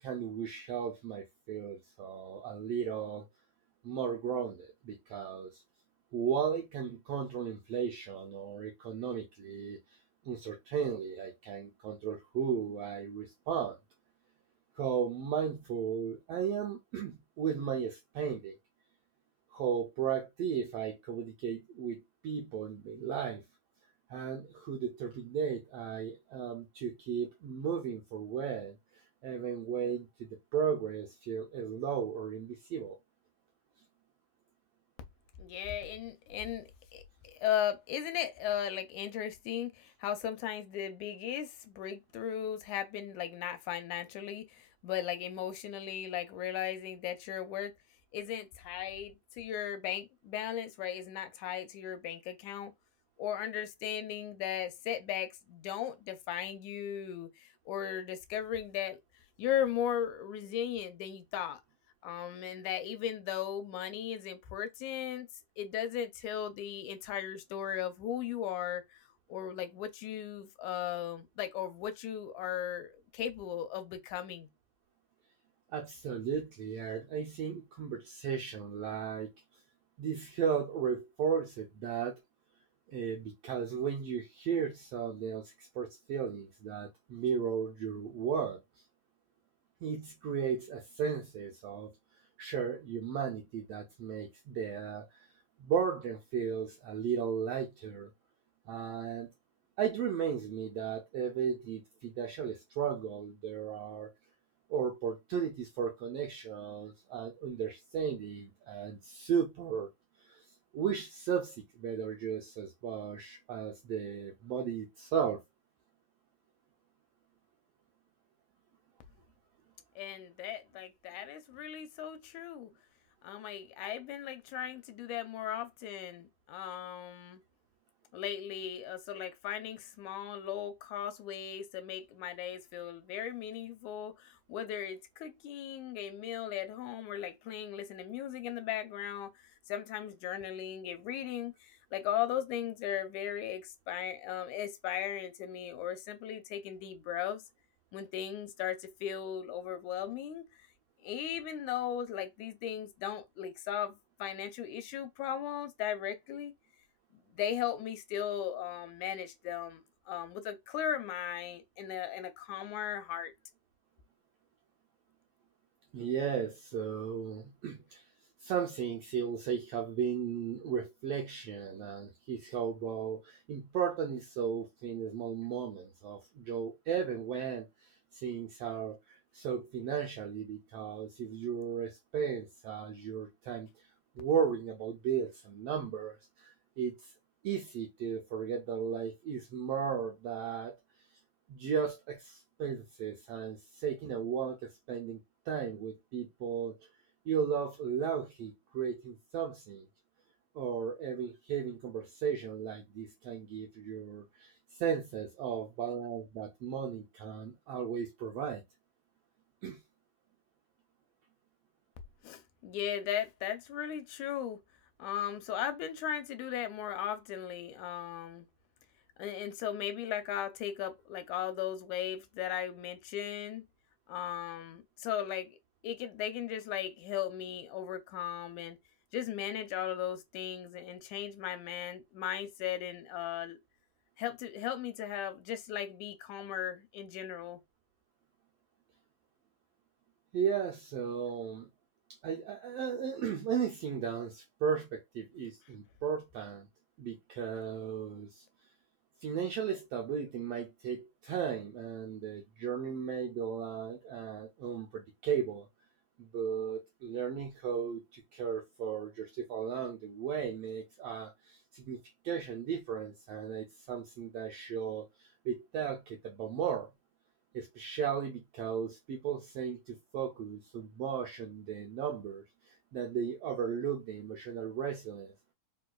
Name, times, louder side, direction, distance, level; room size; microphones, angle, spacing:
voice 1, 0.0-3.3 3.8-5.6 6.1-9.8 10.2-13.8 14.8-18.5 19.5-23.4 24.1-33.0 75.7-79.3 80.0-82.2 82.9-88.6 89.8-91.9 92.4-95.3 95.6-98.1 98.7-99.3 99.8-104.1 104.7-109.9 110.2-110.4 110.7-115.4 165.9-168.0 168.4-183.7 184.1-187.1 187.4-190.8 191.5-195.2 195.5-196.8 197.3-199.9 200.5-208.6 209.6-209.8 240.3-241.7 242.2-246.7 247.0-248.4 249.2-255.7 256.2-262.0 262.2-266.9 267.5-272.4 272.9-275.3, right 7 dB, 90° right, 1.4 m, -35 dB
voice 2, 35.4-47.7 48.1-52.7 53.2-59.0 59.4-61.6 62.0-65.3 65.6-69.0 69.3-74.5 120.0-122.7 123.2-127.4 128.1-139.3 139.7-147.4 147.9-150.7 151.0-156.5 157.3-163.3 212.2-214.6 215.0-218.5 219.2-223.6 224.1-225.6 225.8-228.8 229.1-233.6 234.2-237.6, left 10 dB, 80° left, 1.9 m, -37 dB
4.7 x 2.2 x 2.2 m
omnidirectional pair, 3.4 m